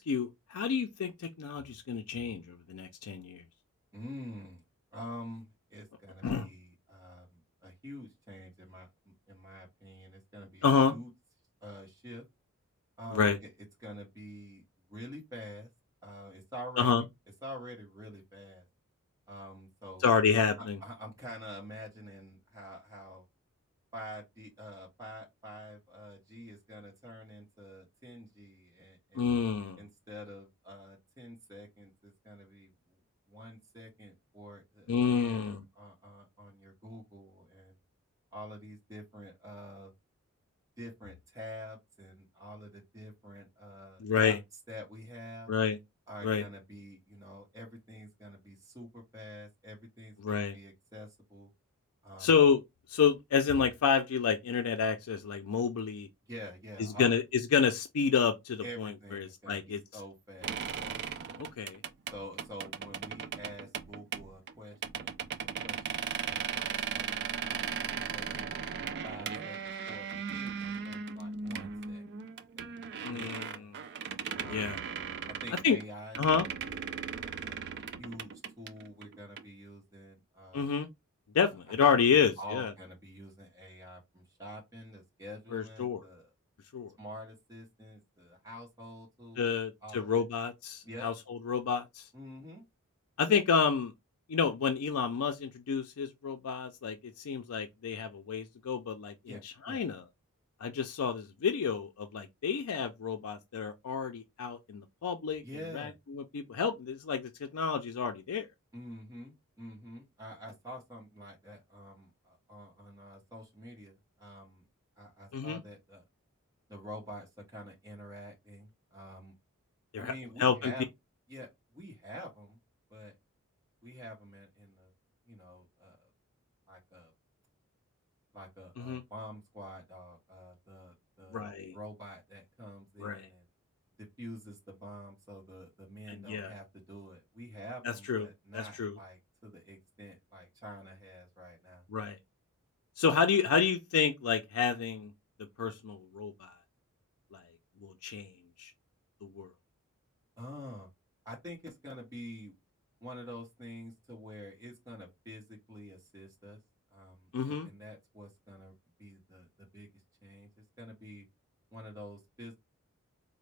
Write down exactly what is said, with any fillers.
you, how do you think technology is going to change over the next ten years? Mm, um, it's gonna be um, a huge change in my in my opinion. It's gonna be a Uh-huh. huge uh, shift. Um, Right. it- it's gonna be really fast. Uh, it's already Uh-huh. it's already really fast. Um, It's so already I, happening. I, I'm kind of imagining how how five D uh five five uh G is gonna turn into ten G, and, and Mm. instead of uh ten seconds it's gonna be one second for it to appear Mm. on, on, on your Google, and all of these different uh different tabs and all of the different uh Right. apps that we have Right. are Right. gonna be, you know, everything's gonna be super fast, everything's gonna Right. be accessible. Um So so as in like five G, like internet access, like mobily yeah, yeah. is gonna is gonna speed up to the point where Everything is it's gonna like be it's so fast. okay. So so when we ask Google a question, a question is gonna answer us in maybe five seconds for it to get it in, in like one second. It's ridiculous. Mm. Yeah. Um, I I think think A I is uh-huh. gonna be a huge tool we're gonna be using. Um, Mhm. Definitely. I It think already we're is. all Yeah. gonna be using A I, from shopping to For scheduling sure. to For sure. smart assistants to household tools, To to all of that. robots, Yep. household robots. Mhm. I think, um, you know, when Elon Musk introduced his robots, like, it seems like they have a ways to go, but, like, in Yeah, yeah. China, I just saw this video of, like, they have robots that are already out in the public, Yeah. interacting with people, helping. It's like the technology is already there. Mhm. Mhm. I I saw something like that um uh, on on uh, social media. Um I, I saw Mhm. that the the robots are kind of interacting. Um I They're he mean, we helping people. have yeah, we have them, but we have them in, in the, you know, uh like a like a, a Mhm. bomb squad dog, uh, the the Right. robot that comes in Right. and diffuses the bomb so the the men And don't yeah, have to do it. We have that's them, true. but That's not true. like to the extent like China has right now. Right. So how do you how do you think, like, having the personal robot, like, will change the world? Uh, I think it's gonna be one of those things to where it's gonna physically assist us, um, and, Mhm. and that's what's gonna be the the biggest change. It's gonna be one of those phys-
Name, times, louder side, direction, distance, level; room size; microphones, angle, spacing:
voice 1, 0.0-3.4 6.2-6.5 10.6-10.9 13.1-13.4 16.8-17.0 20.0-20.8 29.1-29.8 34.9-35.6 44.0-44.4 45.5-45.8 46.2-46.4 50.2-50.6 52.2-52.6 52.9-56.1 56.8-59.8 61.4-61.8 73.0-73.8 74.4-74.8 75.6-75.8 76.2-76.5 80.5-80.9 81.3-82.7 85.5-86.0 86.7-86.9 89.4-92.1 93.2-93.9 94.3-100.0 100.6-105.4 105.7-108.5 115.3-115.6 119.9-120.1 120.4-120.7 128.8-129.0 131.3-131.7 133.0-133.3 136.1-136.5 137.8-138.3 138.5-139.0 141.9-142.2 143.0-145.1 145.6-146.5 147.3-147.4 147.8-148.3 148.6-148.7 149.2-149.5 157.3-157.7, left 6 dB, 75° left, 0.4 m, -29 dB
voice 2, 3.9-4.6 4.9-8.9 9.3-11.1 11.6-12.2 13.0-13.5 13.8-14.6 14.9-15.7 16.0-17.1 17.4-18.6 19.3-20.0 20.6-23.3 23.9-29.3 29.8-33.0 33.3-37.7 38.3-39.9 40.8-44.4 44.7-45.5 46.1-51.5 52.0-52.3 56.3-57.1 58.6-61.0 62.1-65.3 65.6-67.1 67.4-68.5 69.0-70.5 70.8-72.0 72.6-73.8 74.4-74.9 75.3-80.7 81.7-86.3 87.0-90.2 90.8-91.1 92.1-92.6 99.3-99.8 105.4-105.9 108.7-114.7 115.0-116.0 116.7-119.3 120.0-120.8 121.3-122.6 122.9-123.2 123.8-124.9 125.3-126.1 126.7-127.1 128.3-133.5 134.0-141.8 150.4-150.9 151.2-152.5 153.0-156.6 156.9-158.7 159.0-159.9 160.2-160.5 160.8-161.2 161.7-162.6, equal, 15° right, 1.0 m, -48 dB
sound 1, 60.4-75.9 76.1-79.4, right 7 dB, 50° right, 0.4 m, -37 dB
4.0 x 2.1 x 3.2 m
head